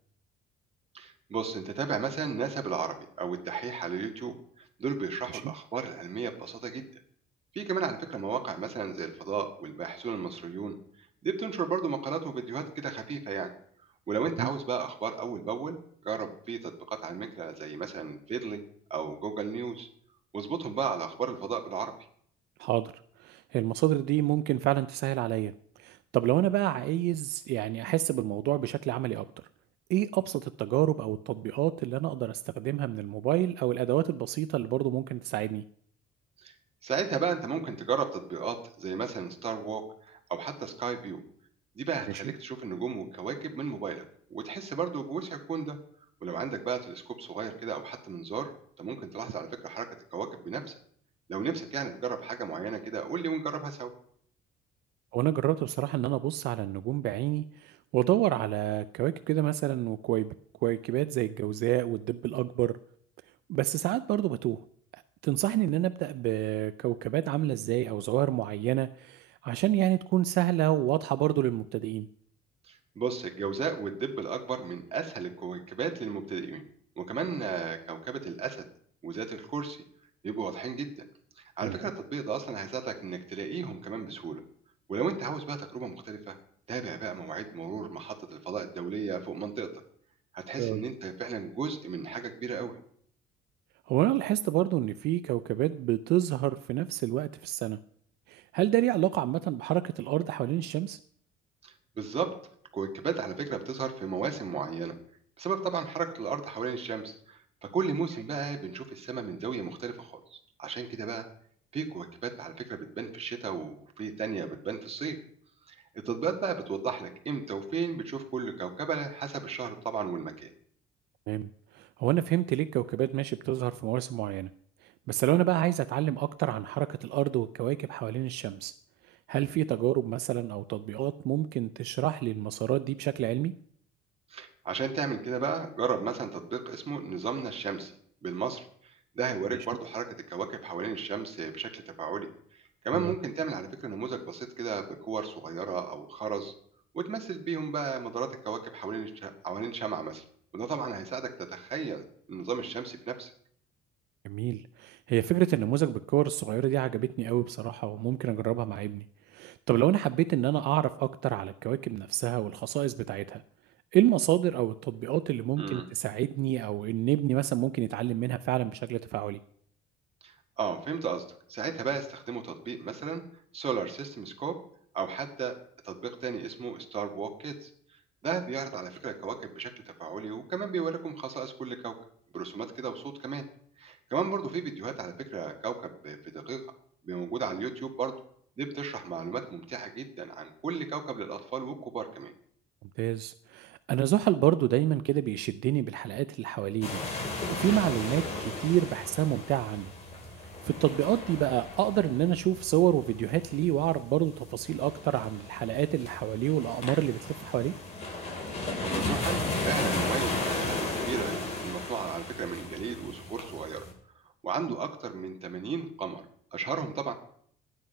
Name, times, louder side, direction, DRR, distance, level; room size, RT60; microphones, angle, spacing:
voice 1, 0.9-6.9 7.5-10.8 11.2-13.5 14.1-15.8 16.0-18.6 18.9-19.9 20.3-21.9 36.4-36.5 36.8-41.2 41.8-44.0 44.3-45.8 46.2-48.5 48.8-50.8 51.3-53.9 72.7-76.6 77.0-78.6 79.0-79.8 80.2-80.9 81.4-84.4 84.9-86.4 86.7-89.8 90.3-92.8 101.6-102.4 102.7-105.0 105.4-111.3 111.7-115.2 115.7-120.5 134.3-137.9 138.2-146.5 146.9-150.2 150.5-153.3 165.6-165.9 170.2-173.2 173.5-174.6 174.9-175.6 175.8-177.7 178.2-179.7 180.0-182.0 182.3-183.4 183.8-186.6 187.0-188.1 188.6-192.3 208.8-211.3 211.6-213.9 214.4-216.2 216.5-217.1, right 6 dB, 35° right, 4 dB, 1.8 m, -34 dB
voice 2, 22.6-22.9 23.2-25.5 25.8-29.3 29.9-35.6 42.1-42.3 55.1-60.3 60.6-62.8 63.5-64.6 65.2-72.1 81.6-81.8 90.6-90.8 93.9-97.8 98.3-101.0 121.3-121.5 121.7-124.5 124.8-128.7 129.1-133.5 142.9-143.1 154.2-163.4 163.9-169.4 193.0-199.9 200.3-207.7, right 15 dB, 75° right, 13 dB, 0.4 m, -28 dB
sound 1, 196.8-213.9, left 2 dB, 40° left, 3.6 m, -35 dB
12.5 x 9.7 x 5.4 m, 0.62 s
cardioid pair, 110°, 17 cm